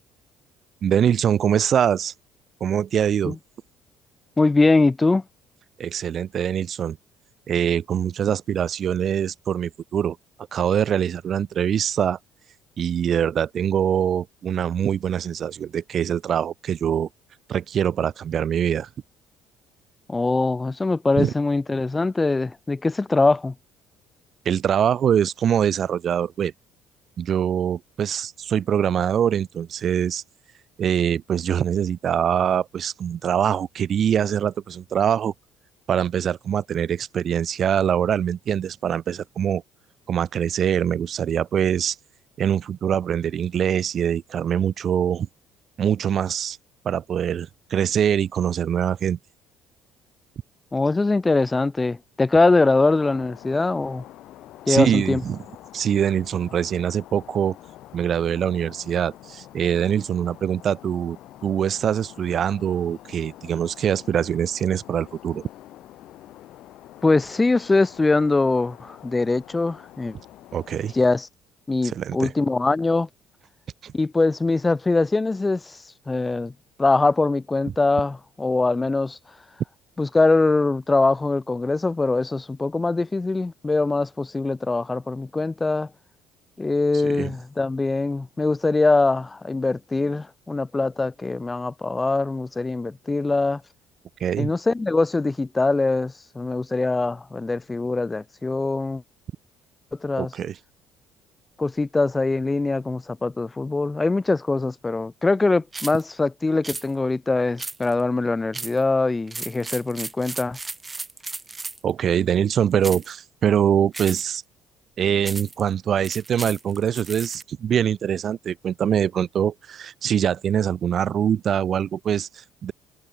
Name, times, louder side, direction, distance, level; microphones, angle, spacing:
voice 1, 0.8-2.1 2.6-3.4 5.8-7.0 7.5-10.2 10.5-12.2 12.8-17.1 17.5-18.9 21.2-21.3 24.5-26.5 27.2-30.2 30.8-35.3 35.9-39.6 40.1-42.0 42.4-45.3 45.8-46.6 46.8-49.2 54.7-55.4 55.7-57.6 57.9-65.4 70.5-70.9 71.9-72.3 73.8-73.9 87.0-87.3 94.2-94.5 100.2-100.6 111.8-114.4 115.0-122.7, right 9 dB, 50° right, 0.6 m, -23 dB
voice 2, 4.4-5.2 20.1-23.5 50.7-54.0 54.7-55.2 67.0-70.2 70.9-71.3 71.7-73.1 73.9-75.8 76.1-76.5 76.8-79.2 80.0-85.9 86.6-93.6 94.4-99.0 100.0-100.3 101.6-110.6, left 3 dB, 20° left, 0.4 m, -22 dB
sound 1, 52.7-71.0, left 14 dB, 70° left, 3.2 m, -46 dB
sound 2, 105.7-106.0 106.6-106.9 107.6-108.0 108.5-108.8 109.3-111.9 112.8-113.1 113.9-114.4 115.2-115.6 116.0-117.4, right 3 dB, 20° right, 0.8 m, -35 dB
supercardioid pair, 90°, 0 cm